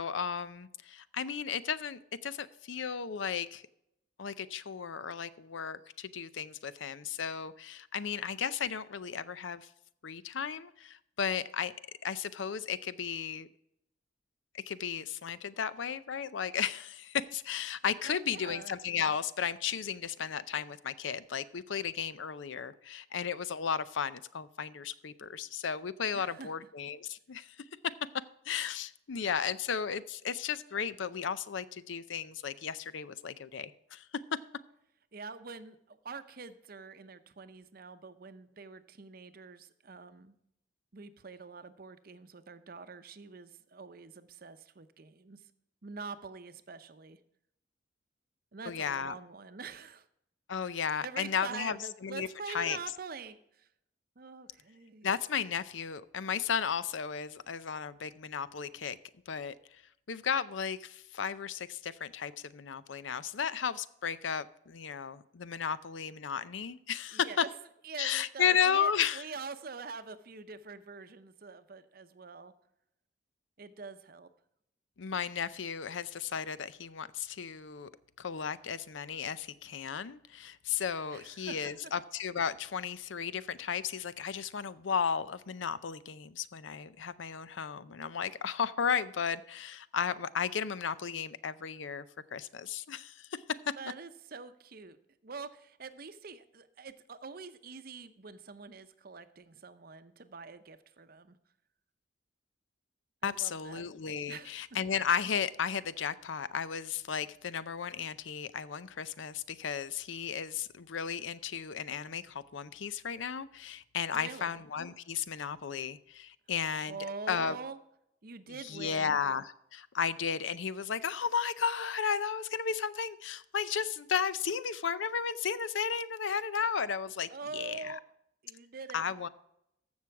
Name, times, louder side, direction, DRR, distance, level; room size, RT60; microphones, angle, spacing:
voice 1, 0.0-3.6 4.2-9.7 10.0-11.7 12.0-13.5 14.5-27.5 28.5-34.1 48.7-49.1 50.5-52.8 55.0-59.0 59.3-59.5 60.1-67.4 68.0-69.2 75.0-77.9 78.2-92.1 92.3-93.4 103.2-117.0 117.3-117.6 118.6-128.0 128.9-129.3, left 7 dB, 80° left, 16 dB, 0.5 m, -34 dB
voice 2, 18.0-18.7 26.1-26.5 35.1-40.3 40.9-45.4 45.8-47.2 48.5-50.0 50.6-50.7 51.0-53.7 54.2-55.1 67.1-67.5 67.8-72.5 73.6-74.3 81.1-81.7 93.8-95.0 95.2-101.4 103.2-103.8 104.3-104.6 114.1-114.6 116.8-117.8 118.2-119.2 127.3-128.0 128.4-129.0, right 4 dB, 50° right, 11 dB, 0.7 m, -45 dB
14.5 x 6.2 x 4.6 m, 0.78 s
head